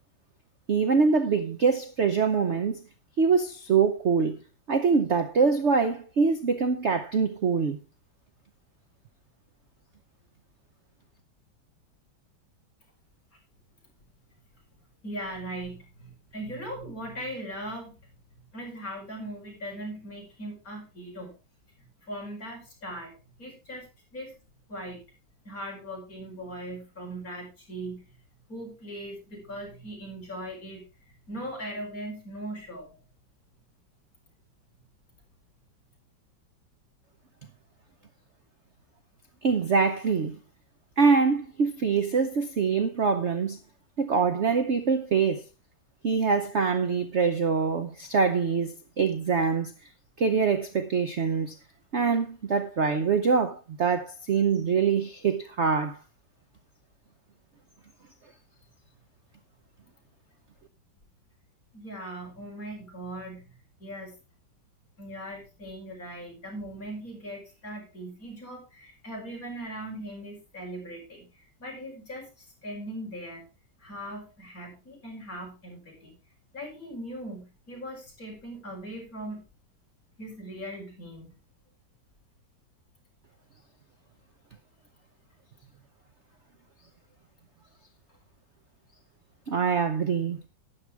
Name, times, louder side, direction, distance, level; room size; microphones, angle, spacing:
voice 1, 0.7-2.8 3.2-4.4 4.7-7.8 39.4-40.4 41.0-43.6 44.0-45.4 46.0-49.7 50.2-51.5 51.9-56.0 89.5-90.5, right 5 dB, 55° right, 0.8 m, -24 dB
voice 2, 15.0-17.9 18.5-21.3 22.0-23.1 23.4-23.9 24.1-24.3 24.7-25.0 25.4-28.1 28.5-30.8 31.3-33.0 61.7-63.5 63.8-64.1 65.0-73.5 73.8-76.1 76.5-79.4 80.2-81.3, right 1 dB, 45° left, 5.6 m, -39 dB
12.5 x 9.8 x 3.5 m
omnidirectional pair, 2.1 m